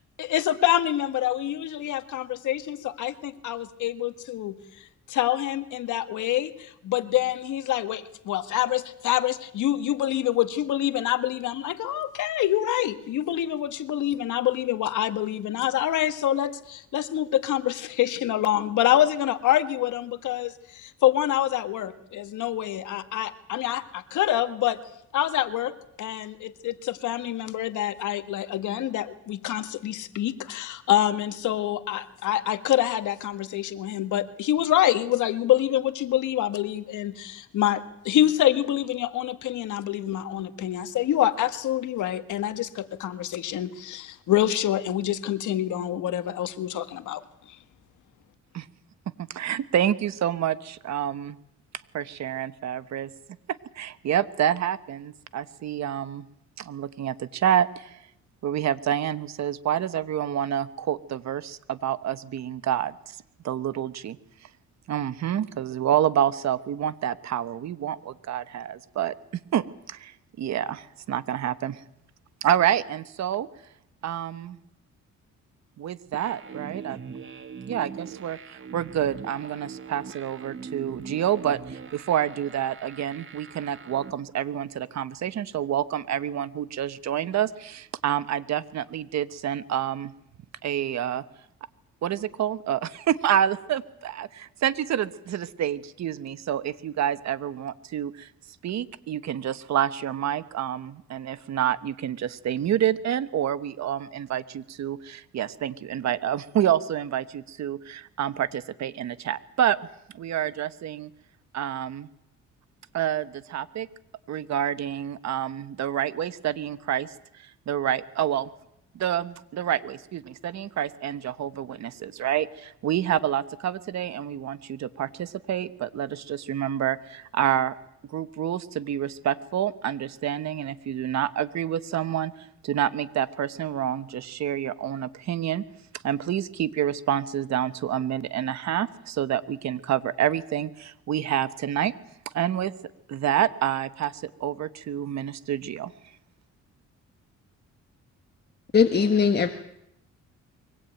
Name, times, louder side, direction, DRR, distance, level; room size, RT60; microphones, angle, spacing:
voice 1, 0.2-4.6 5.1-24.8 25.1-25.7 26.0-47.2, left 12 dB, 75° left, 10 dB, 1.7 m, -26 dB
voice 2, 49.2-51.4 51.9-53.1 53.5-56.2 56.6-58.0 58.4-62.9 63.4-64.2 64.9-69.1 69.5-70.1 70.4-71.8 72.4-73.5 74.0-74.6 75.8-77.0 77.7-90.1 90.6-91.2 92.0-98.3 98.6-109.8 110.1-111.1 111.5-112.1 112.9-113.9 114.3-117.1 117.7-118.5 118.9-127.7 128.1-135.6 136.0-141.9 142.3-142.7 143.1-145.9, right 10 dB, 60° right, 13 dB, 1.2 m, -28 dB
sound 1, 76.1-84.1, right 6 dB, 40° right, 2.3 m, -42 dB
voice 3, 148.7-149.5, left 6 dB, 35° left, 6 dB, 1.5 m, -19 dB
23.5 x 17.5 x 9.1 m, 0.77 s
cardioid pair, 90°, 30 cm